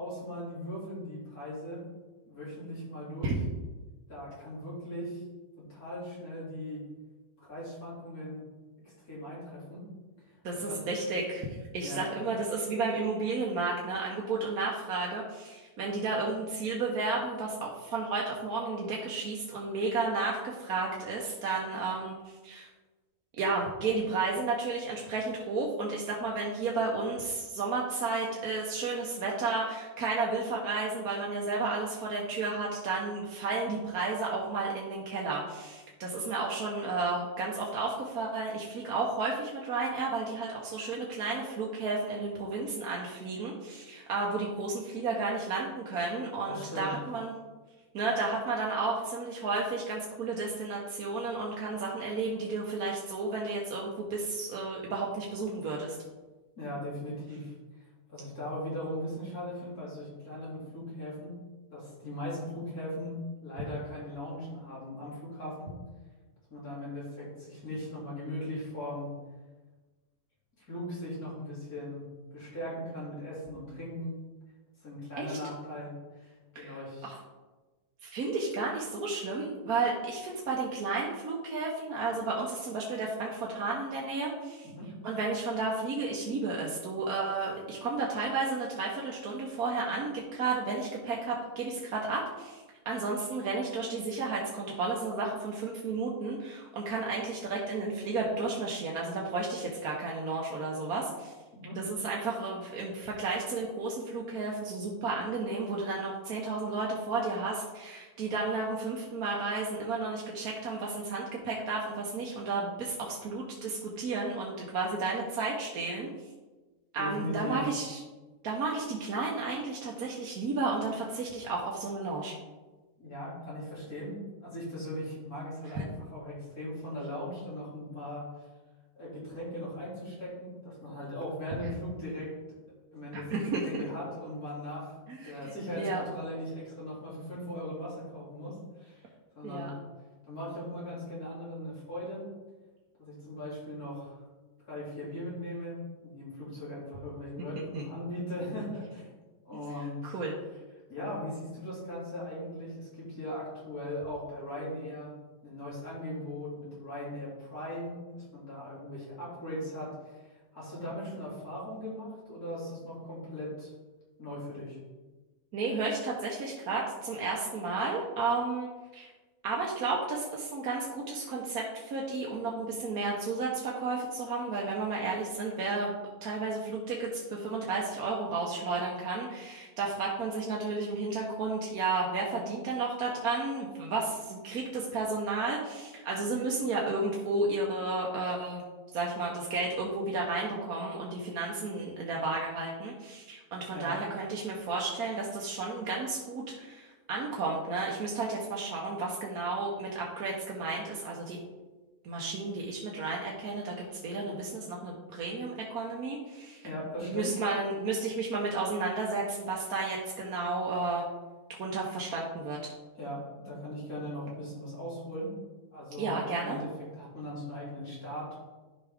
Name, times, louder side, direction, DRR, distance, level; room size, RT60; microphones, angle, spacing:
voice 1, 0.0-1.8 2.3-3.3 4.1-5.2 5.7-6.8 7.4-8.4 8.8-9.8 10.3-10.4 10.6-10.9 11.8-12.1 46.5-46.9 56.6-57.5 58.1-61.4 61.7-65.7 66.5-69.1 70.6-72.0 72.3-74.1 74.8-77.1 84.7-84.9 101.5-101.8 117.0-117.6 123.0-128.3 128.9-132.4 132.9-135.0 135.2-139.7 140.3-142.2 143.0-144.2 144.6-149.1 149.4-150.1 150.9-155.1 155.4-163.7 164.2-164.8 193.7-193.9 206.6-207.4 212.9-215.3 215.7-218.4, left 1 dB, 70° left, -7 dB, 3.1 m, -39 dB
voice 2, 10.4-11.5 11.7-22.7 23.4-47.3 47.9-56.0 75.2-75.4 76.5-76.8 77.0-77.2 78.0-84.7 85.0-101.3 101.8-116.1 116.9-118.0 118.4-122.3 125.7-125.8 133.1-133.6 135.1-136.0 139.4-139.7 147.7-147.8 150.0-150.3 165.5-169.1 169.4-175.9 176.2-188.6 188.9-201.4 202.0-206.7 207.0-211.1 211.6-212.7 216.0-216.6, right 3 dB, 75° right, -2 dB, 1.4 m, -32 dB
11.5 x 4.8 x 3.5 m, 1.2 s
omnidirectional pair, 1.6 m